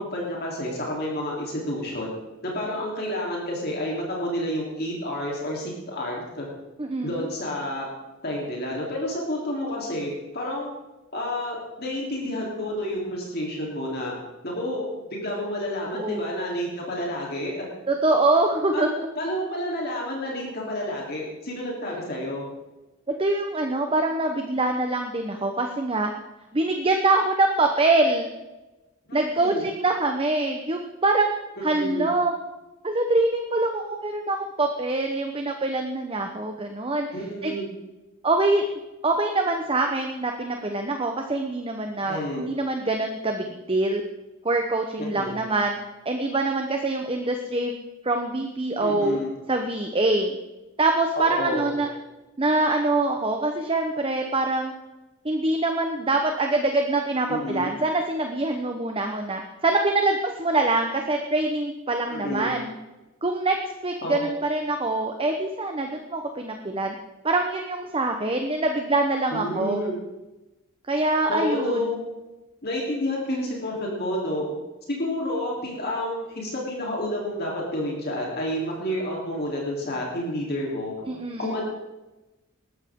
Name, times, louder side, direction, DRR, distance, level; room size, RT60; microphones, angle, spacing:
voice 1, 0.0-2.1 2.4-6.5 7.0-7.9 8.2-10.7 11.1-14.1 14.4-17.7 18.7-18.9 19.2-22.4 29.1-29.6 31.6-32.1 37.1-37.7 42.0-42.5 45.0-45.3 48.8-49.3 51.1-51.7 57.3-57.7 62.1-62.5 64.0-64.2 69.3-70.0 71.3-72.0 72.6-74.4 74.9-81.1 81.4-81.6, left 1 dB, 50° left, -3 dB, 3.5 m, -30 dB
voice 2, 6.8-7.3 15.9-16.3 17.9-19.1 23.1-26.1 26.5-28.3 29.1-31.3 31.6-32.3 32.8-37.1 37.4-37.5 38.2-38.6 39.0-44.0 44.4-45.8 46.0-47.7 48.0-49.2 49.5-50.4 50.8-51.9 52.4-54.7 55.2-62.7 63.2-63.6 63.8-67.0 67.2-69.8 70.9-71.9 81.1-81.6, right 2 dB, 25° right, 4 dB, 1.0 m, -24 dB
19.5 x 13.0 x 3.8 m, 1.1 s
head